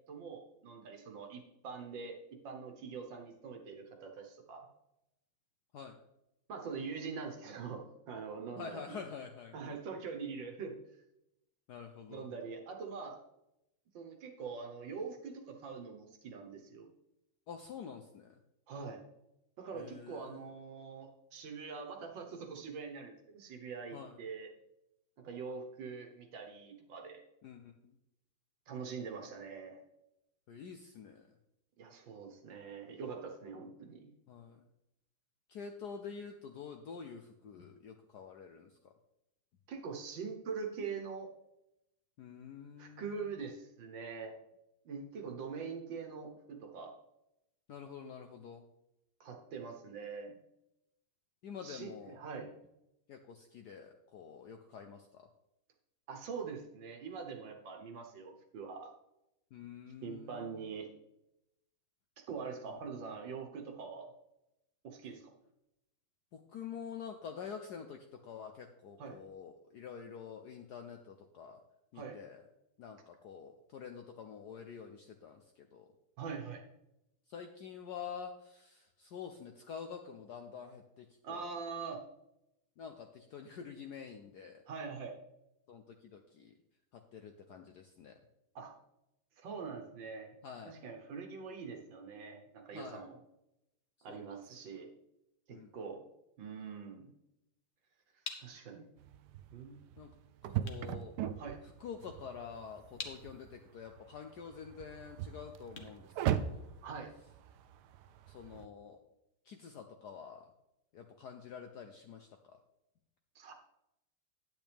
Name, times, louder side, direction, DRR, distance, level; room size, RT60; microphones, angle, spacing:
voice 1, 0.1-4.7 6.5-9.0 9.5-10.8 12.1-13.2 13.9-16.9 18.7-19.0 19.6-24.5 25.2-27.2 28.7-29.8 31.8-34.1 39.7-41.3 42.8-44.3 44.9-47.0 49.2-50.4 51.6-52.5 56.1-58.9 60.0-60.9 62.3-64.1 64.8-65.3 69.0-69.2 71.9-72.2 76.2-76.6 81.2-82.0 84.7-85.2 88.6-88.7 89.4-90.4 90.6-93.2 94.0-94.9 95.5-96.0 96.4-97.1 98.4-98.9 99.5-99.8 101.4-101.6 106.8-107.1 113.4-113.5, right 5 dB, 65° right, 3 dB, 1.8 m, -43 dB
voice 2, 8.6-9.8 11.7-12.3 17.5-18.4 19.7-20.5 23.9-24.2 27.4-27.9 30.5-31.3 34.3-34.7 35.5-38.9 42.2-43.1 47.7-48.6 51.4-52.2 53.1-55.3 59.5-60.6 66.3-71.6 71.9-72.4 72.8-75.9 77.3-81.5 82.8-84.6 85.7-86.5 86.9-88.1 90.4-90.7 92.7-93.0 94.1-94.3 95.5-95.7 100.0-100.1 100.5-101.2 101.8-106.7 108.3-109.0 109.4-110.5 110.9-112.6, left 6 dB, 70° left, 5 dB, 1.0 m, -48 dB
sound 1, 98.2-107.0, left 4 dB, 45° left, 1.2 m, -51 dB
sound 2, 99.0-108.7, right 10 dB, 80° right, 0.9 m, -40 dB
10.0 x 9.1 x 3.4 m, 0.87 s
omnidirectional pair, 2.3 m